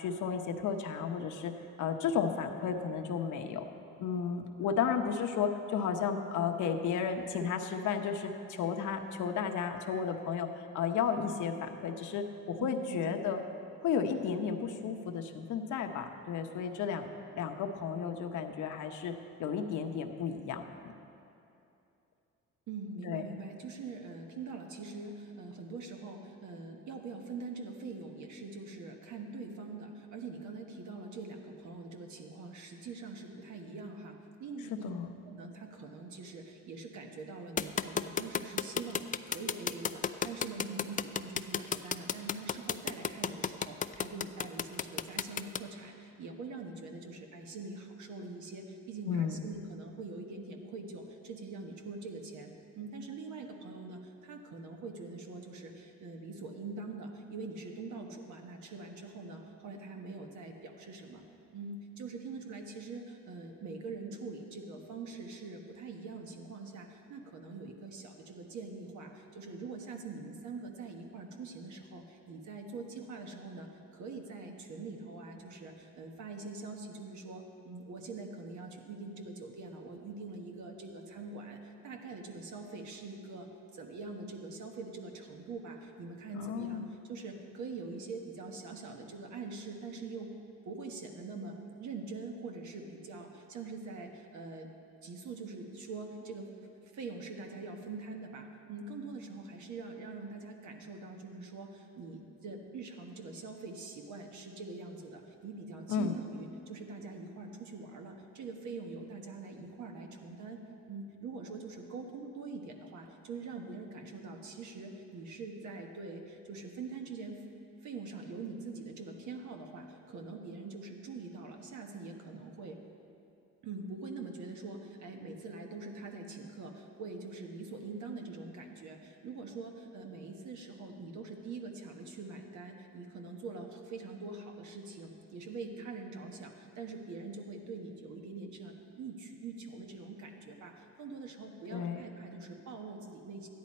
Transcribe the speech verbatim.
去送一些特产，或者是呃这种反馈可能就没有。嗯，我当然不是说就好像呃给别人请他吃饭，就是求他求大家求我的朋友呃要一些反馈，只是我会觉得会有一点点不舒服的成分在吧，对，所以这两两个朋友就感觉还是有一点点不一样。嗯，明白明对，白，就是呃，听到了，其实呃，很多时候呃，要不要分担这个费用，也是就是看对方的。而且你刚才提到了这两个朋友的这个情况，实际上是不太一样哈。另一是的，个朋友呢，他可能其实也是感觉到了你的朋友当时是希望可以给予的，但是呢，你可能就是承担了，但是他事后再来看你的时候，他给你带了一些这个家乡的特产，也会让你觉得就是哎心里好受了一些，毕竟他心里嗯可能会有一点点愧疚，之前让你出了这个钱，嗯，但是另外一个朋友呢，他可能会觉得说就是嗯理所应当的，因为你是东道主嘛，那吃完之后呢，后来他没有再表示什么，嗯，就是听得出来，其实呃每个人处理这个方式是不太一样的情况下，那可能有一个小的这个建议话，就是如果下次你们三个在一块儿出行的时候，你在做计划的时候呢，可以在群里头啊，就是呃发一些消息，就是说，嗯，我现在可能要去预定这个酒店了，我预定了一个这个餐馆，大概的这个消费是一个怎么样的这个消费的这个程度吧，你们看怎么样？哦就是可以有一些比较小小的这个暗示，但是又不会显得那么认真，或者是比较像是在呃急速，就是说这个费用是大家要分摊的吧。嗯，更多的时候还是让让让大家感受到，就是说你的日常这个消费习惯是这个样子的，你比较倾向嗯于就是大家一块儿出去玩了，这个费用由大家来一块儿来承担。嗯，如果说就是沟通多一点的话，就是让别人感受到，其实你是在对就是分担这件费用上有你自己的这个偏好的话，可能别人就是注意到了，下次也可能会嗯，不会那么觉得说，哎，每次来都是他在请客，会就是理所应当的这种感觉。如果说，呃，每一次时候你都是第一个抢着去买单，你可能做了非常多好的事情，也是为他人着想，但是别人就会对你有一点点这样欲取欲求的这种感觉吧。更多的时候不要害对。怕，就是暴露自己内心。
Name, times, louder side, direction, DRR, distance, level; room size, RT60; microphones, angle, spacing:
voice 1, 0.0-3.7 4.0-10.5 10.7-13.4 13.8-17.1 17.3-20.9 23.0-23.2 34.7-35.1 49.1-49.4 86.3-86.9 105.9-106.1 141.7-142.0, left 7 dB, 80° left, 5 dB, 0.9 m, -33 dB
voice 2, 12.6-13.2 22.7-34.9 35.2-61.2 61.5-90.4 90.6-94.7 95.0-96.7 96.9-110.6 110.9-117.4 117.8-122.8 123.6-143.5, right 3 dB, 70° right, 3 dB, 1.4 m, -44 dB
sound 1, 37.6-45.6, left 7 dB, 30° left, 0.4 m, -32 dB
13.5 x 10.5 x 4.3 m, 2.7 s
cardioid pair, 90°, 30 cm